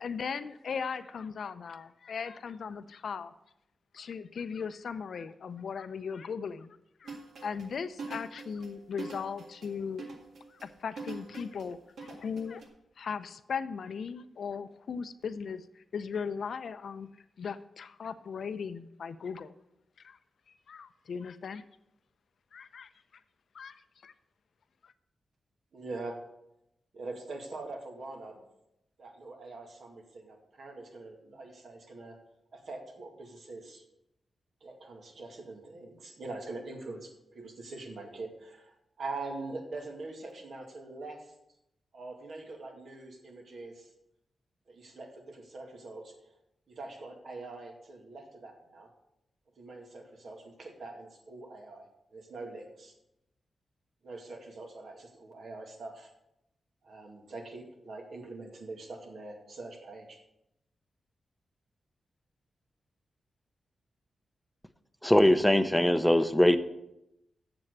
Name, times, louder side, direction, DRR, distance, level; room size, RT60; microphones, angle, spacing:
voice 1, 0.0-3.3 3.9-7.2 7.4-10.0 10.5-12.6 13.0-17.1 17.4-19.5 20.0-20.2 20.7-21.6 22.5-22.9 23.5-24.1, left 6 dB, 70° left, 13 dB, 0.5 m, -38 dB
sound 1, 7.0-12.7, right 3 dB, 85° right, 1.8 m, -44 dB
voice 2, 25.7-26.2 26.9-28.4 29.0-32.2 32.5-33.8 34.6-41.3 41.9-43.9 44.7-46.1 46.7-48.9 49.6-52.9 54.0-56.1 56.8-60.2, right 3 dB, 65° right, 2 dB, 2.1 m, -43 dB
voice 3, 65.0-66.6, left 1 dB, 5° left, 11 dB, 0.7 m, -22 dB
7.5 x 7.1 x 7.9 m, 0.85 s
cardioid pair, 90°, 0 cm